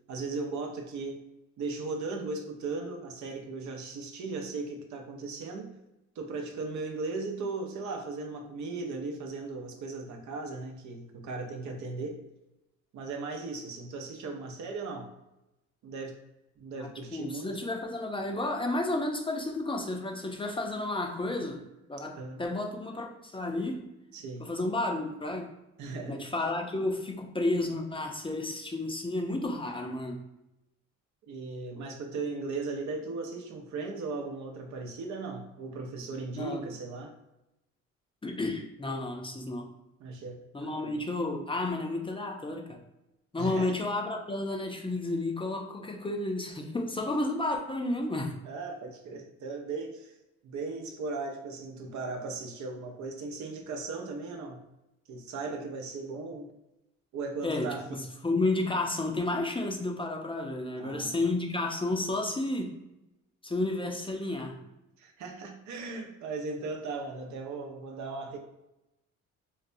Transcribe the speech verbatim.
Às vezes eu boto aqui, deixo rodando, vou escutando a série que eu já assisti, já sei o que está acontecendo, estou praticando meu inglês e estou, sei lá, fazendo uma comida ali, fazendo as coisas da casa, né, que o cara tem que atender. Mas é mais isso, assim. Tu assiste alguma série ou não? Deve, deve ah, curtir tipo, muito. Se eu estiver fazendo alguma igual, é mais ou menos parecido com o conceito, né? Se eu estiver fazendo alguma coisa, até boto uma pra passar ali, Sim. pra fazer um barulho, pra, pra te falar que eu fico preso na série assistindo assim, é muito raro, mano. E, mas pro teu inglês ali, daí tu assiste um Friends ou alguma outra parecida? Não? O professor indica, não. sei lá? Não, não, esses não. Achei. Normalmente eu... Ah, mano, é muito aleatório, cara. Normalmente eu abro a tela da Netflix ali e coloco qualquer coisa ali. Só pra fazer barulho mesmo, mano. Ah, pode crer. Então é bem, bem esporádico, assim, tu parar pra assistir alguma coisa. Tem que ser indicação também ou não? Que saiba que vai ser bom ou é quando É, tá tipo, se for uma indicação, tem mais chance de eu parar pra ver, né? Agora, sem indicação, só se, se o universo se alinhar. Mas então tá, mano. Até vou, vou dar uma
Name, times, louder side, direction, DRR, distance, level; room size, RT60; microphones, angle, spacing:
voice 1, 0.1-1.2 1.6-5.7 6.2-12.2 12.9-15.1 15.8-16.2 16.6-17.5 22.2-22.4 24.1-24.5 25.8-26.2 31.3-37.1 40.0-41.0 43.4-43.7 48.4-50.1 50.4-54.6 55.1-56.5 57.1-58.1 60.8-61.3 65.0-68.4, right 3 dB, 70° right, 3 dB, 0.7 m, -37 dB
voice 2, 16.8-21.6 21.9-23.8 24.4-25.5 26.1-30.2 36.3-36.6 38.2-39.7 40.5-42.8 43.3-48.4 57.4-62.7 63.4-64.6, left 2 dB, 15° left, 2 dB, 0.5 m, -32 dB
4.0 x 2.2 x 2.6 m, 0.92 s
cardioid pair, 90°, 30 cm